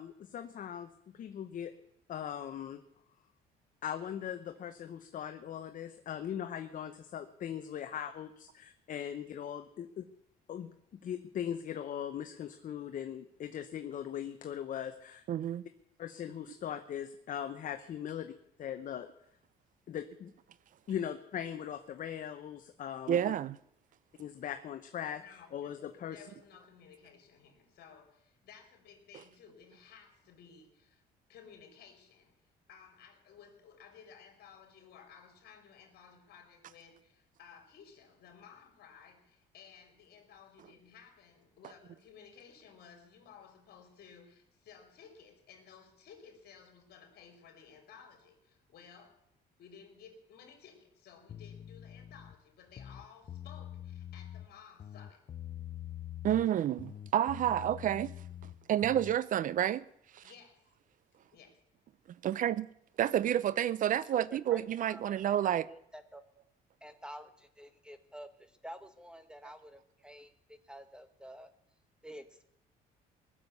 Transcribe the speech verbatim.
Sometimes people get, um, I wonder the person who started all of this, um, you know how you go into some things with high hopes and get all, get things get all misconstrued and it just didn't go the way you thought it was. Mm-hmm. The person who started this um, have humility, said, look, the, you know, train went off the rails, um, yeah, things back on track, or was the person... There was no communication here. So that's a big thing too. It has to be communication. Um, I was I did an anthology, or I was trying to do an anthology project with uh, Keisha, the Mom Pride, and the anthology didn't happen. Well, the communication was you all were supposed to sell tickets, and those ticket sales was going to pay for the anthology. Well, we didn't get money tickets, so we didn't do the anthology, but they all spoke at the Mom Summit. Mm. Aha, okay. And that was your summit, right? Yes. Yes. Okay. That's a beautiful thing. So that's what people, you might want to know, like... that the anthology didn't get published. That was one that I would have paid because of the, the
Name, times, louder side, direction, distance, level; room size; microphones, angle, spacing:
voice 1, 0.0-1.7 2.1-2.8 3.8-10.1 10.5-15.2 16.0-18.3 18.6-19.1 19.9-20.3 20.9-23.3 24.2-25.2 25.5-26.2, left 9 dB, 50° left, 0.9 m, -40 dB
voice 2, 15.3-15.6 23.1-23.6 56.2-58.1 58.7-59.8 60.1-60.2 62.2-62.7 63.0-65.6, right 11 dB, 50° right, 0.5 m, -29 dB
voice 3, 25.1-31.0 31.3-32.3 32.7-49.3 49.6-55.3 60.2-60.8 61.3-61.6, left 7 dB, 70° left, 4.0 m, -56 dB
sound 1, 51.3-52.3 52.7-54.5 54.8-56.5 56.8-59.2, left 11 dB, 35° left, 0.5 m, -45 dB
voice 4, 64.1-66.2 66.8-71.5 72.0-72.5, equal, 5° right, 1.1 m, -50 dB
19.0 x 7.3 x 9.5 m
cardioid pair, 110°, 17 cm